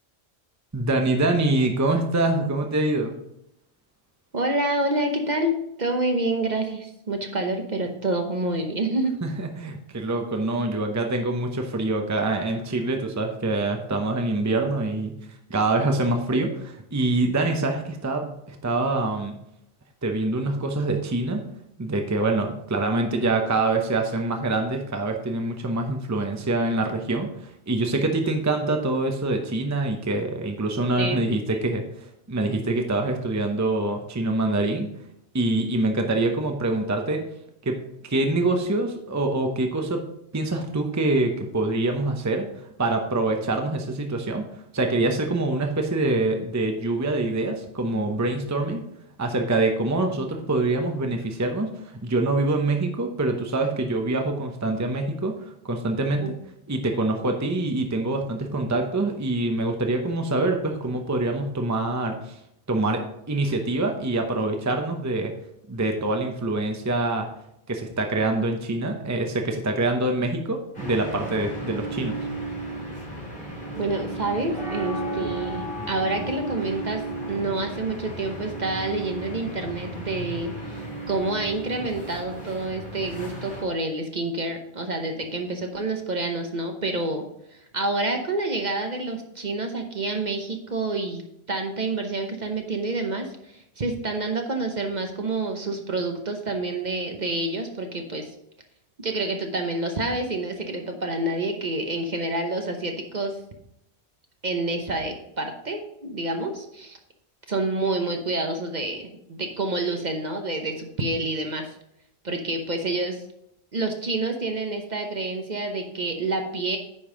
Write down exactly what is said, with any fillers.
Dani, Dani, ¿cómo estás? ¿Cómo te ha ido? Hola, hola, ¿qué tal? Todo muy bien, gracias. Mucho calor, pero todo muy bien. Qué loco, no, yo acá tengo mucho frío acá en Chile, tú sabes que estamos en invierno y cada vez hace más frío. Y Dani, ¿sabes que estaba, estaba um, este, viendo unas cosas de China? De que, bueno, claramente ya cada vez se hacen más grandes, cada vez tienen mucha más influencia en la región. Y yo sé que a ti te encanta todo eso de China y que incluso una vez me Sí. dijiste que, me dijiste que estabas estudiando chino mandarín. Y, y me encantaría como preguntarte qué, qué negocios o, o qué cosas piensas tú que, que podríamos hacer para aprovecharnos de esa situación. O sea, quería hacer como una especie de, de lluvia de ideas, como brainstorming, acerca de cómo nosotros podríamos beneficiarnos. Yo no vivo en México, pero tú sabes que yo viajo constante a México, constantemente, y te conozco a ti y, y tengo bastantes contactos y me gustaría como saber, pues, cómo podríamos tomar tomar iniciativa y aprovecharnos de, de toda la influencia que se está creando en China, eh, se- que se está creando en México de la parte de, de los chinos. Bueno, sabes, este, ahora que lo comentas, no hace mucho tiempo estaba leyendo en internet de cómo ha incrementado todo este gusto por el skincare, o sea, desde que empezó con los coreanos, ¿no? Pero ahora con la llegada de los chinos aquí a México y tanta inversión que están metiendo y demás, se están dando a conocer más como sus productos también de, de ellos, porque pues yo creo que tú también lo sabes y no es secreto para nadie que en general los asiáticos en esa eh, parte, digamos, son muy, muy cuidadosos de, de cómo lucen, ¿no? De, de su piel y demás. Porque pues ellos, los chinos tienen esta creencia de que la piel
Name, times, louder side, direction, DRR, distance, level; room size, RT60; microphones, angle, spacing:
voice 1, 0.7-3.1 9.2-15.1 15.5-19.4 20.0-21.4 21.8-34.9 35.3-37.2 37.6-40.0 40.3-42.5 42.8-44.4 44.7-48.8 49.2-55.3 55.6-56.3 56.7-62.4 62.7-65.3 65.7-67.3 67.7-72.2, right 2 dB, 15° right, 4 dB, 0.8 m, -25 dB
voice 2, 4.3-9.2 31.0-31.2 31.5-31.6 56.2-56.3 73.8-77.0 77.3-80.5 81.1-87.2 87.5-98.3 99.0-103.4 104.4-107.0 107.5-111.7 112.2-113.2 113.7-116.8, right 2 dB, 45° right, 4 dB, 1.0 m, -28 dB
sound 1, 70.7-83.6, right 2 dB, 50° left, 3.1 m, -34 dB
9.7 x 5.4 x 3.8 m, 0.78 s
omnidirectional pair, 1.1 m